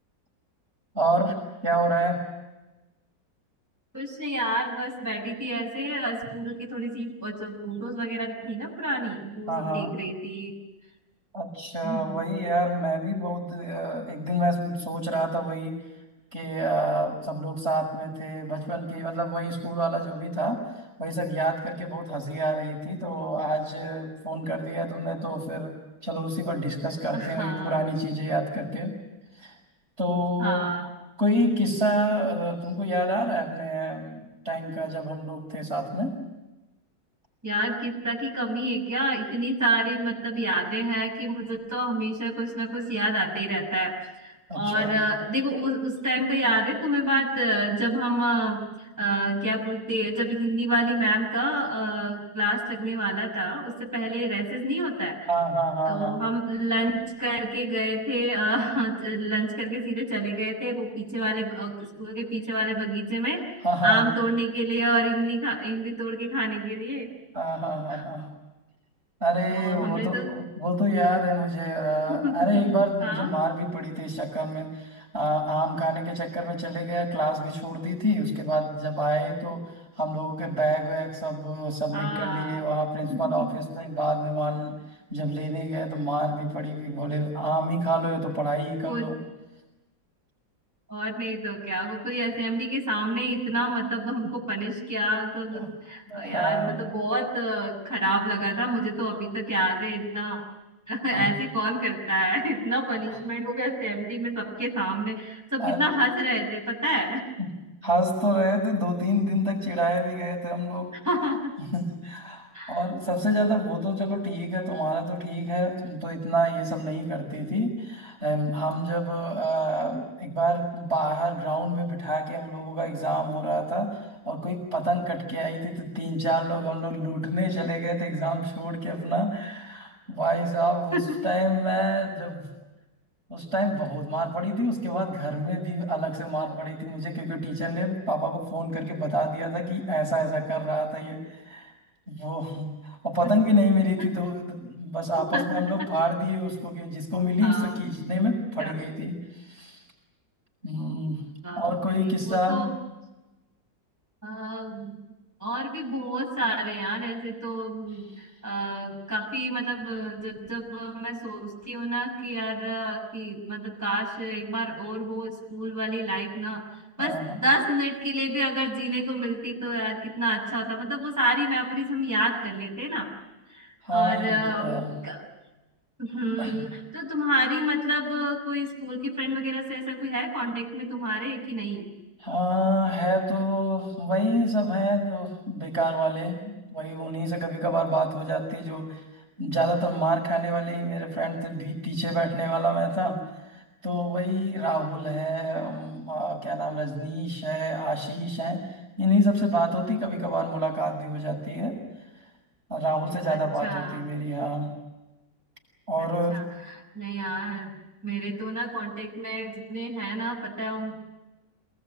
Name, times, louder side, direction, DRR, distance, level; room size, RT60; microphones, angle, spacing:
voice 1, 0.9-1.4 1.6-2.2 9.5-9.9 11.3-15.7 16.3-25.7 26.0-29.0 29.4-29.6 30.0-30.7 31.2-36.1 44.5-45.0 55.3-56.2 63.6-64.1 67.3-68.3 69.2-84.7 85.1-89.2 95.5-95.7 96.1-96.8 101.1-101.3 103.1-103.2 105.6-105.9 107.8-110.9 111.7-132.4 133.3-141.7 142.1-149.8 150.6-151.2 151.6-152.7 167.0-167.4 173.8-174.9 176.4-176.5 182.2-189.0 189.4-193.2 193.4-201.8 202.7-204.7 205.9-206.4, right 1 dB, 35° right, 0 dB, 6.2 m, -27 dB
voice 2, 3.9-10.6 11.8-12.2 27.1-27.9 30.4-30.9 37.4-55.3 55.9-67.1 67.9-68.0 69.5-70.3 72.1-72.7 73.0-73.3 81.9-82.6 83.1-83.5 88.8-89.1 90.9-100.4 100.9-107.3 111.0-111.6 112.5-112.8 130.9-131.2 144.0-144.1 145.2-145.9 147.4-147.7 148.6-148.7 151.4-151.7 152.0-152.7 154.2-155.0 155.4-166.6 167.0-173.1 173.5-175.3 176.0-181.9 203.3-204.0 206.0-207.8 208.0-211.0, right 1 dB, 10° right, -1 dB, 6.2 m, -28 dB
28.5 x 20.0 x 9.3 m, 1.0 s
omnidirectional pair, 1.9 m